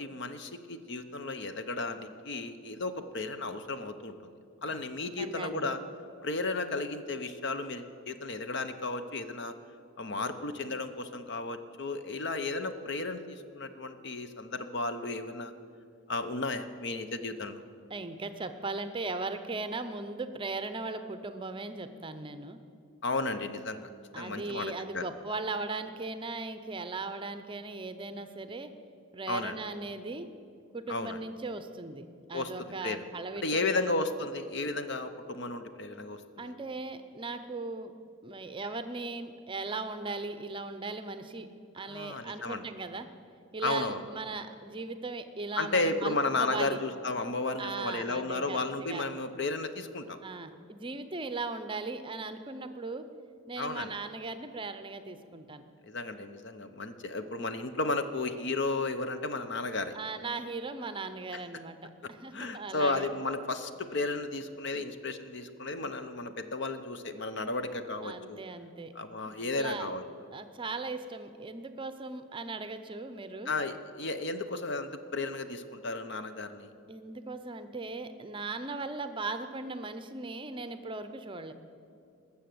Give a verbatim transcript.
ఈ మనిషికి జీవితంలో ఎదగడానికి ఏదో ఒక ప్రేరణ అవసరం అవుతూ ఉంటుంది. అలానే మీ జీవితంలో నిజంగానే. గూడా ప్రేరణ కలిగించే విషయాలు మీరు జీవితంలో ఎదగడానికి కావచ్చు, ఏదైనా ఆహ్, మార్పులు చెందడం కోసం కావచ్చు, ఇలా ఏదైనా ప్రేరణ తీసుకున్నటువంటి సందర్భాలు ఏవన్నా ఆహ్, ఉన్నాయా మీ నిజ జీవితంలో? ఇంకా చెప్పాలంటే ఎవరికైనా ముందు ప్రేరణ వాళ్ళ కుటుంబమే అని చెప్తాను నేను. అవునండి. నిజంగా. ఖచ్చితంగా అది మంచి మాట అది చెప్పారు. గొప్పవాళ్ళు అవ్వడానికైనా, ఇంక ఎలా అవ్వడానికైనా ఏదైనా సరే ప్రేరణ అవునండి. అనేది కుటుంబం అవునండి. నుంచే వస్తుంది. వస్తుంది అదొక ప్రేరణ. కళ అంటే ఏ విషయంలో విధంగా వస్తుంది? ఏ విధంగా కుటుంబం నుండి ప్రేరణగా వస్తుంది? అంటే నాకు మ ఎవరిని ఎలా ఉండాలి, ఇలా ఉండాలి మనిషి ఆ! అని నిజమండి. అనుకుంటాం కదా! ఇలా అవునవును. మన జీవితం ఇలా అంటే మనం ఇప్పుడు మన నాన్నగారు మలుచుకోవాలి. చూస్తాం, అమ్మవారిని ఆ! చూస్తాం. వాళ్ళు ఎలా అది ఉన్నారో వాళ్ళ నుండి కరెక్ట్‌గా. మనము ప్రేరణ తీసుకుంటాం. ఆ! జీవితం ఇలా ఉండాలి అని అనుకున్నప్పుడు నేను మా అవునండి. నాన్నగారిని ప్రేరణగా తీసుకుంటాను. నిజంగండి. నిజంగా. మంచి ఇప్పుడు మన ఇంట్లో మనకు హీరో ఎవరంటే మన నాన్నగారే. ఆ! నా హీరో మా నాన్నగారనమాట. సో, అలాగా. అది మనకు ఫస్ట్ ప్రేరణ తీసుకునేది, ఇన్‌స్పిరేషన్ తీసుకునేది మన మన పెద్దవాళ్ళని చూసే. మన నడవడిక కావచ్చు, అంతే. అంతే. ఆహ్, మ ఏదైనా ఇలా కావచ్చు. ఆహ్, చాలా ఇష్టం. ఎందుకోసం అని అడగొచ్చు మీరు. ఆ! ఎ ఎందుకోసం ఎందుకు ప్రేరణగా తీసుకుంటారు నాన్నగారిని? ఎందుకోసం అంటే నాన్న వల్ల బాధపడిన మనిషిని నేనిప్పటి వరకు చూడలే.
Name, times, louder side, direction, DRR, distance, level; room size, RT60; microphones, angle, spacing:
voice 1, 0.0-4.3 4.6-5.8 6.2-9.5 10.0-15.5 16.1-17.6 23.0-23.8 24.2-25.1 29.3-29.6 30.9-31.2 32.3-32.5 32.8-33.0 33.4-36.5 41.9-42.6 43.6-44.0 45.6-50.2 53.6-53.9 55.9-60.0 62.0-68.4 68.9-70.0 73.5-76.7, left 3 dB, 55° left, 9 dB, 0.8 m, -34 dB
voice 2, 5.2-5.7 17.9-22.6 24.1-28.7 29.1-30.3 30.7-33.9 36.4-37.9 38.2-41.5 41.7-43.1 43.5-46.8 47.6-49.0 50.2-53.0 53.5-55.6 59.9-63.1 68.0-68.9 69.5-69.9 70.3-73.5 76.9-81.5, right 3 dB, 25° right, 10 dB, 0.6 m, -38 dB
20.0 x 7.1 x 7.8 m, 2.4 s
head